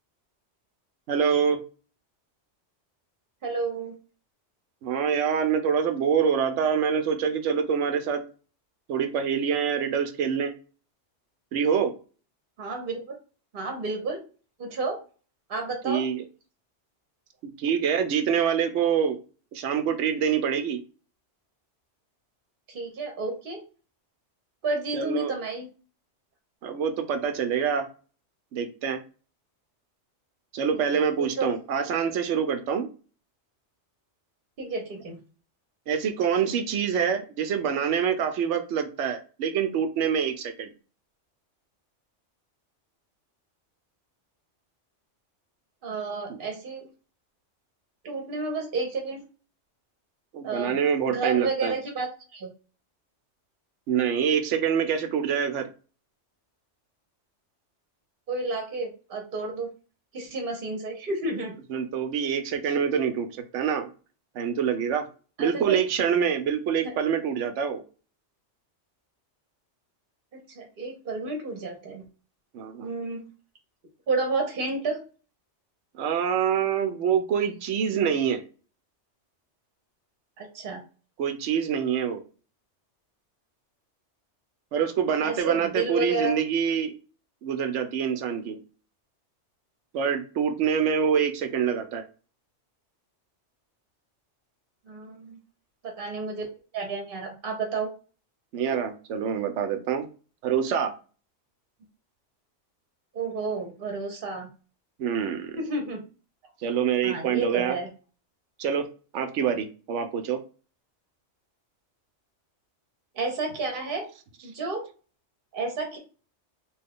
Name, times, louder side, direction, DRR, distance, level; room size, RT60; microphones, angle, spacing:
voice 1, 1.1-1.6 4.8-8.2 8.9-10.5 11.5-11.9 15.8-16.2 17.6-19.2 19.5-20.8 24.9-25.3 26.6-27.9 28.5-29.0 30.5-32.9 35.9-40.7 46.3-46.4 50.3-51.7 53.9-55.7 61.7-63.9 64.3-65.1 65.4-67.8 72.5-72.9 76.0-78.4 81.2-82.2 84.7-86.9 87.4-88.6 89.9-92.0 98.5-100.1 100.4-100.9 105.0-105.6 106.6-107.8 108.6-108.9 109.1-110.4, right 7 dB, 80° right, 8 dB, 0.9 m, -25 dB
voice 2, 3.4-4.0 12.6-13.0 13.5-14.2 14.6-15.0 15.5-16.0 22.7-23.6 24.6-25.7 30.7-31.5 34.6-35.2 45.8-46.9 48.0-49.2 50.4-50.8 51.0-52.5 58.3-59.7 60.1-61.5 62.6-62.8 65.4-65.7 66.8-66.9 70.6-72.0 72.8-73.3 74.1-75.0 80.4-80.8 85.2-86.3 94.9-95.4 95.8-96.5 96.7-97.9 103.1-104.5 105.5-106.0 107.0-107.9 113.1-114.1 114.4-114.8 115.5-116.0, right 3 dB, 50° right, 2 dB, 0.9 m, -31 dB
3.0 x 2.2 x 3.4 m, 0.36 s
omnidirectional pair, 1.2 m